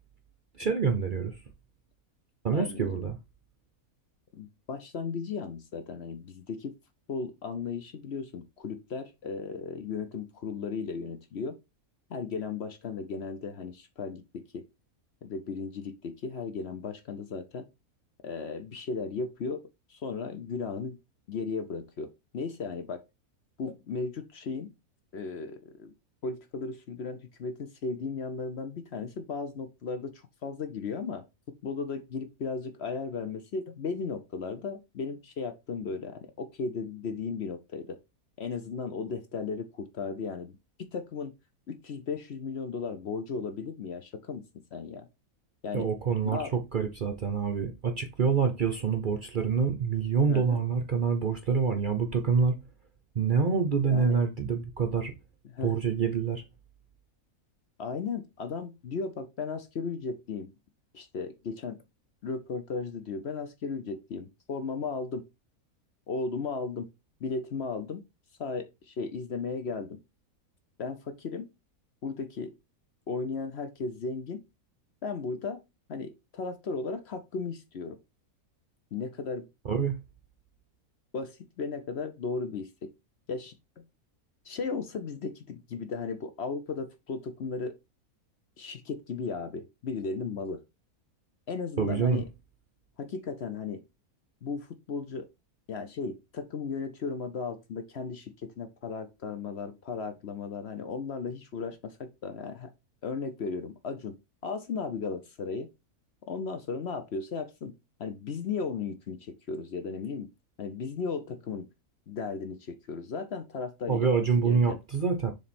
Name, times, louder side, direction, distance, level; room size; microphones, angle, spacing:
voice 1, 0.6-1.4 2.4-3.2 45.7-52.6 53.1-55.1 55.6-56.4 79.6-80.0 91.8-92.2 113.9-115.3, right 6 dB, 50° right, 0.6 m, -26 dB
voice 2, 2.5-3.0 4.3-6.7 7.1-11.6 12.1-14.6 15.2-17.7 18.2-21.0 21.3-23.0 23.6-24.7 25.1-25.9 26.2-38.0 38.4-41.3 41.7-44.4 44.7-45.1 45.6-45.9 46.3-46.5 50.2-50.6 53.9-54.2 55.4-55.7 57.8-60.5 60.9-61.8 62.2-65.3 66.1-66.9 67.2-68.0 68.4-70.0 70.8-71.5 72.0-72.5 73.1-74.4 75.0-75.6 75.9-78.0 78.9-79.5 81.1-82.9 83.3-83.8 84.4-87.8 88.6-90.6 91.5-92.3 93.0-93.8 94.4-95.3 95.7-102.7 103.0-104.2 104.4-105.7 106.3-107.7 108.0-110.3 110.6-111.7 112.1-114.1 114.4-114.8, left 4 dB, 55° left, 0.9 m, -35 dB
7.1 x 3.3 x 4.2 m
omnidirectional pair, 1.6 m